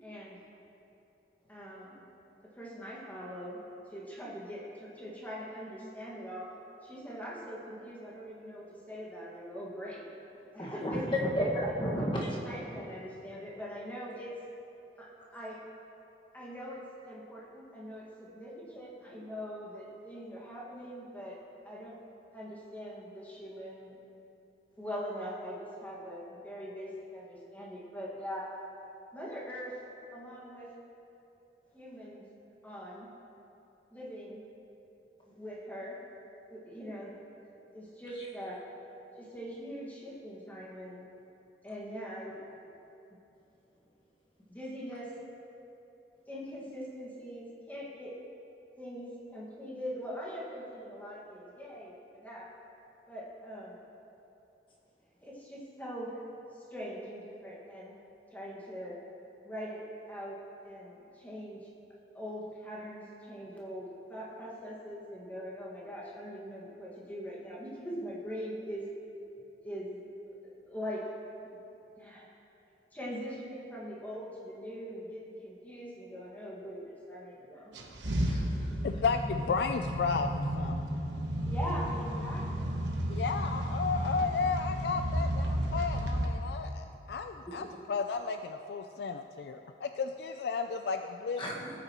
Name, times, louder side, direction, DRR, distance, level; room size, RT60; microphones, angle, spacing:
voice 1, 0.0-0.4 1.5-2.0 2.6-3.6 3.9-6.5 6.8-10.0 10.5-11.3 12.5-14.3 15.0-15.6 16.3-21.4 21.7-22.0 22.3-24.0 24.8-28.5 29.1-29.8 30.1-30.7 31.7-32.3 32.6-33.1 33.9-34.4 35.3-36.0 36.5-37.2 37.7-38.6 39.2-41.1 41.6-42.4 44.5-45.1 46.3-48.1 48.8-52.5 53.1-53.8 55.2-56.1 56.5-57.9 58.3-59.0 59.4-59.8 60.1-60.4 60.6-61.6 62.1-68.8 69.6-70.0 70.7-71.0 72.0-72.3 72.9-77.7 81.4-82.7, equal, 10° left, -5 dB, 1.7 m, -42 dB
voice 2, 10.6-12.4 78.3-78.4 91.4-91.7, equal, 30° left, -4 dB, 1.6 m, -31 dB
sound 1, 77.7-86.3, equal, 90° right, 1.2 m, -33 dB
voice 3, 78.8-81.0 83.1-91.6, left 5 dB, 65° left, 6 dB, 0.3 m, -33 dB
17.5 x 8.9 x 3.0 m, 2.9 s
head